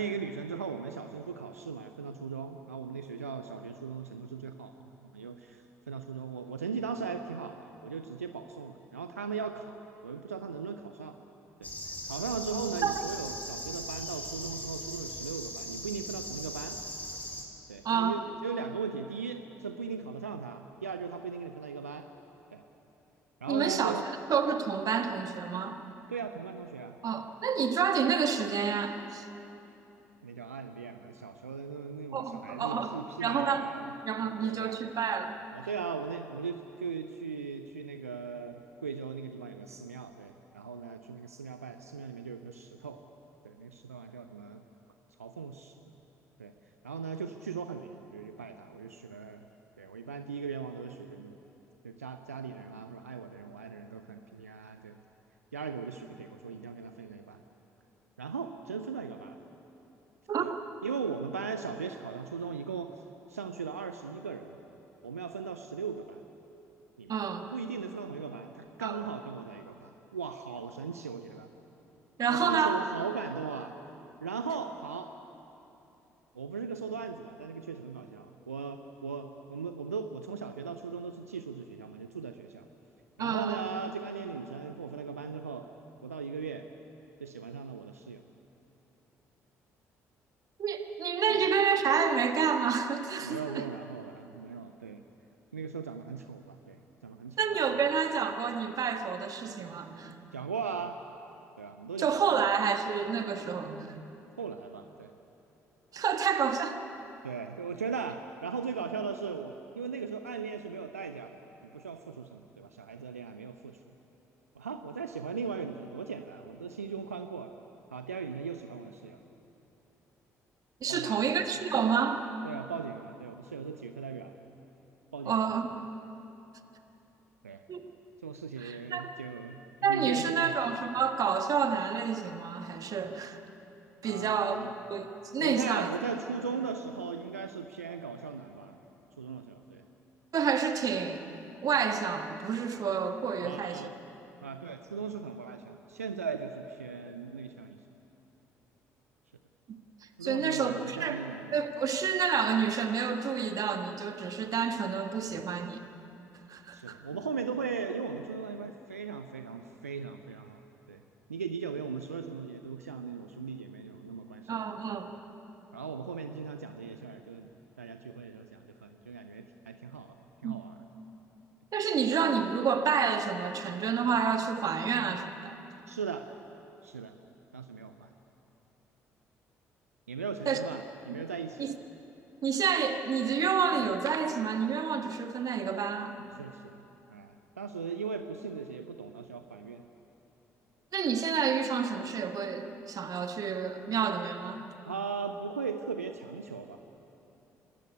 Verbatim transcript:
一个女生之后，我们小时候不考试嘛，分到初中，然后我们那学校小学、初中程度是最好的，又分到初中，我我成绩当时还挺好的，我就直接保送了。然后他们要考，我又不知道他能不能考上。对，考上了之后呢，你所有小学的班到初中之后，初中有十六个班，你不一定分到同一个班。对，啊，只有两个问题，第一是不一定考得上他，第二就是他不一定跟你分到一个班。对。然后你们小学都是同班同学吗？对啊，同班同学。哦，那你抓紧那个时间呀。那叫暗恋，小时候那那种小孩子。哦哦。然后呢？然后你就去拜了。哦，对啊，我那我就就去去那个贵州那个地方有个寺庙，对，然后呢去那个寺庙拜，寺庙里面就有个石头，对，那个石头啊叫什么朝凤石，对，然后呢就是据说很灵，我就去拜它，我就许了，对我一般第一个愿望都是许的，就家家里人啊或者爱我的人，我爱的人都很平平安安，对。第二个我就许了这个，我说一定要跟他分一班，然后真分到一个班了，因为我们班小学考上初中一共上去了二十一个人，我们要分到十六个班，你不一定能分到同一个班，他刚好跟我在一个班，哇，好神奇，我觉得。然后呢？好感动啊！然后好，我不是个说段子嘛，但那个确实很搞笑。我我我们我们都我从小学到初中都是寄宿制学校嘛，就住在学校。然后呢，这个暗恋女生跟我分了个班之后，不到一个月就喜欢上了我的室友。你你那一个月啥也没干吗？没有没有然后没有，对，那个时候长得很丑嘛，对，长得很丑。那你有跟他讲过你拜佛的事情吗？讲过啊，对啊。就后来还是那个时候？后来吧，对。太搞笑。对，我觉得，然后最搞笑的是我，因为那个时候暗恋是没有代价的，不需要付出什么。小孩子的恋爱没有付出，好，我再喜欢另外一个女生，多简单，我这心胸宽阔。好，第二个女生又喜欢我的室友。是同一个室友吗？对啊，报警了，对，我室友是体育课代表，报警。哦。对，这种事情就。那你是那种什么搞笑男类型吗？还是比较内向？我在初中的时候应该是偏搞笑男吧，初中的时候，对。这还是挺。外向，不是说过于害羞。啊，对，初中是很外向，现在就是偏内向一些。是。所以那时候不是，对，不是那两个女生没有注意到你，就只是单纯的不喜欢你。是，我们后面都会，因为我们初中的关系非常非常非常非常好，对，你可以理解为我们所有同学都像那种兄弟姐妹那种那么关系。嗯嗯。然后我们后面经常讲这些事儿，就大家聚会的时候讲，就很就感觉挺还挺好，挺好玩。但是你知道，你如果拜了什么成真的话，要去还愿啊什么的。是的，是的，当时没有还，也没有成真嘛，也没有在一起。你你现在你的愿望里有在一起吗？你愿望只是分在一个班。是是，哎，当时因为不信这些，不懂，当时要还愿。那你现在遇上什么事也会想要去庙里面吗？啊、呃，不会特别强求吧。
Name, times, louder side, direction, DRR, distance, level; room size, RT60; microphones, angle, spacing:
voice 1, 0.0-9.8 10.0-11.2 11.6-11.7 12.1-16.8 17.7-22.1 22.5-22.6 23.4-24.1 26.1-27.0 30.2-33.9 34.4-34.8 35.5-43.0 43.4-44.6 45.2-45.8 46.4-46.5 46.8-49.4 49.8-51.3 51.8-55.0 55.5-57.4 58.2-59.4 60.4-60.5 60.8-62.9 63.3-64.6 65.0-66.2 67.0-67.2 67.5-71.5 72.3-73.7 74.2-75.1 76.3-82.7 83.2-85.7 86.0-86.7 87.2-88.2 91.3-91.4 93.2-95.0 95.5-97.4 97.7-97.8 100.3-101.0 101.6-102.3 104.4-105.1 107.2-111.4 111.6-113.8 114.6-117.5 117.9-119.2 120.9-121.3 122.4-124.3 125.1-125.4 127.4-127.6 128.2-130.5 134.0-134.7 135.4-138.8 139.2-139.8 143.4-143.9 144.4-147.8 150.2-151.6 155.3-155.4 156.7-160.6 160.9-161.0 161.3-164.6 164.8-165.0 165.7-167.5 167.8-170.2 170.4-170.8 175.9-176.3 176.8-177.1 177.5-178.1 180.1-181.7 186.3-186.8 187.1-189.8 194.9-196.8, right 6 dB, 90° right, 8 dB, 0.5 m, -38 dB
sound 1, 11.6-17.4, left 1 dB, 20° left, 4.7 m, -39 dB
voice 2, 17.8-18.2 23.5-24.0 24.3-25.8 27.0-29.3 32.1-32.9 33.2-33.7 34.0-35.3 60.3-60.4 67.1-67.5 68.8-69.0 72.2-72.8 83.2-83.7 90.6-93.7 97.4-100.3 102.0-104.1 105.9-106.8 120.8-122.3 125.3-125.8 127.7-127.9 128.6-129.1 129.8-133.4 134.0-134.6 134.9-135.1 135.3-135.9 140.3-141.2 141.6-143.8 149.7-149.8 150.2-151.2 151.5-155.8 156.5-157.0 164.5-165.1 170.4-170.6 171.7-175.5 180.5-180.6 181.6-181.7 182.4-186.1 190.9-194.7, right 7 dB, 50° right, 7 dB, 1.5 m, -29 dB
26.0 x 13.0 x 9.4 m, 3.0 s
figure-of-eight pair, 45°, 8 cm